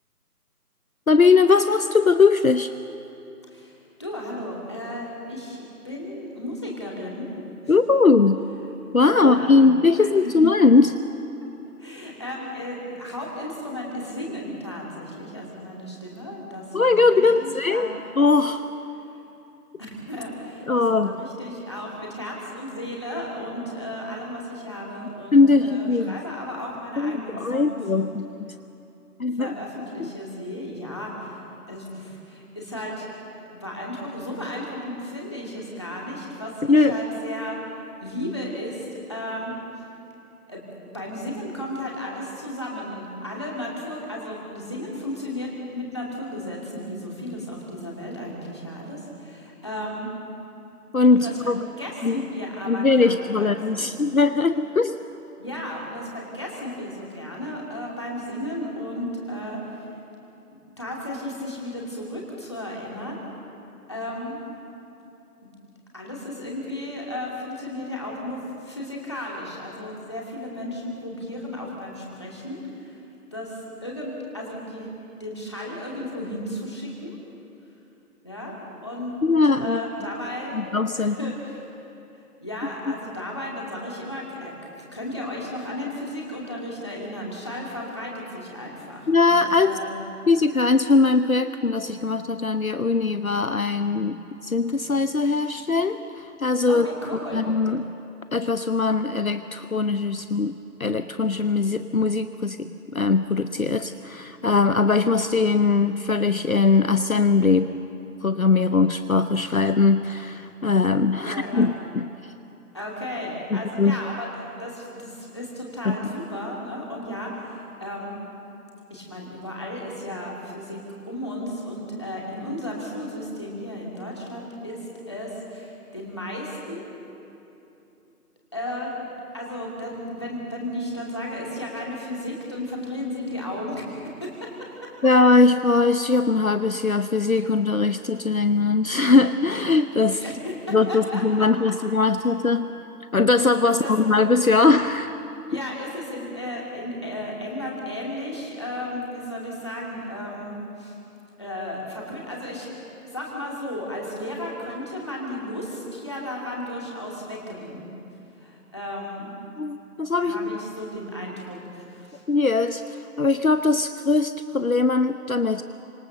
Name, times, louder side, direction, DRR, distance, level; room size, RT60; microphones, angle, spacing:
voice 1, 1.1-2.7 7.7-8.4 8.9-11.0 16.7-18.6 20.7-21.1 25.3-26.2 27.0-28.3 29.2-29.5 30.0-30.1 36.7-36.9 50.9-51.6 52.0-52.2 52.7-55.0 79.2-79.8 80.5-81.3 89.1-89.7 90.3-96.9 97.1-97.8 98.3-107.8 108.2-112.1 113.5-113.9 115.8-116.1 135.0-140.2 140.7-142.7 143.1-145.1 159.6-160.5 162.3-162.8 163.2-165.6, left 4 dB, 60° left, 10 dB, 0.8 m, -20 dB
voice 2, 3.5-7.3 9.1-9.6 10.0-10.3 11.8-18.0 19.0-19.2 19.9-28.1 29.3-33.1 33.5-37.6 38.0-39.9 40.5-40.6 40.9-50.1 51.1-54.0 55.4-59.9 60.8-63.2 63.9-64.4 65.9-73.0 73.3-74.9 75.2-77.2 78.2-80.6 81.0-81.7 82.4-89.9 96.7-97.4 111.2-111.7 112.7-118.2 118.9-120.8 121.1-127.0 128.5-134.9 140.2-141.7 143.8-143.9 145.5-151.0 151.4-152.7 153.1-157.9 158.4-159.3 160.2-162.2, left 1 dB, 15° left, -3 dB, 2.4 m, -34 dB
25.5 x 23.5 x 6.8 m, 2.8 s
figure-of-eight pair, 180°, 46 cm